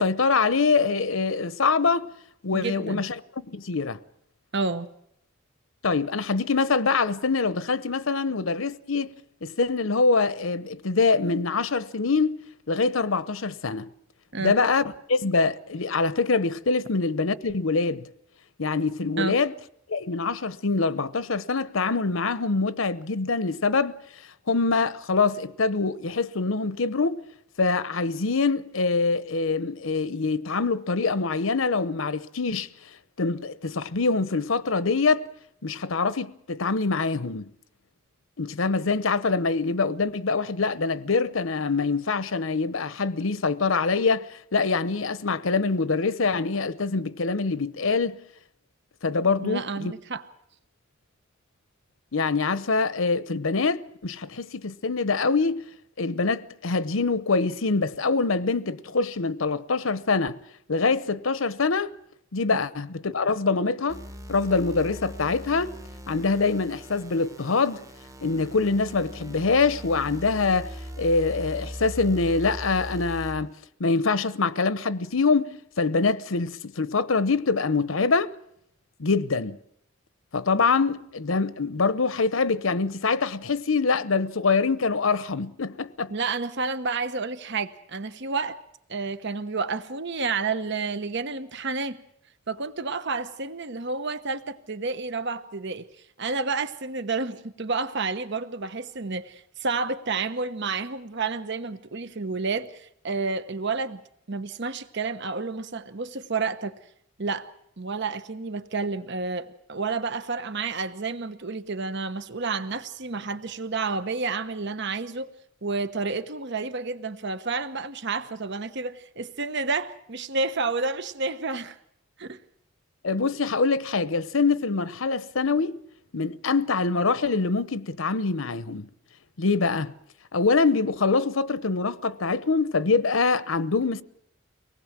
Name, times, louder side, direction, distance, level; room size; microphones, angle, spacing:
voice 1, 0.0-2.1 2.4-3.1 3.5-4.0 5.8-9.1 9.4-12.4 12.7-13.9 14.4-18.0 18.6-19.5 19.9-24.0 24.5-27.2 27.6-32.7 33.2-35.2 35.6-37.5 38.4-48.2 49.0-49.9 52.1-55.7 56.0-60.4 60.7-61.9 62.3-64.0 64.3-65.7 66.1-67.8 68.2-73.5 73.8-78.3 79.0-79.6 80.3-86.1 123.0-125.8 126.1-128.9 129.4-129.9 130.3-134.0, left 4 dB, 80° left, 0.9 m, -24 dB
voice 2, 2.5-3.0 4.5-4.9 14.3-14.5 19.2-19.3 49.4-50.3 62.5-62.6 86.1-88.6 88.9-92.0 92.5-95.9 96.2-104.0 104.3-106.7 107.2-107.5 107.8-115.3 115.6-121.8 122.2-122.4, right 4 dB, 60° right, 1.1 m, -30 dB
sound 1, 63.9-73.6, equal, 15° right, 1.1 m, -40 dB
24.5 x 19.0 x 7.4 m
head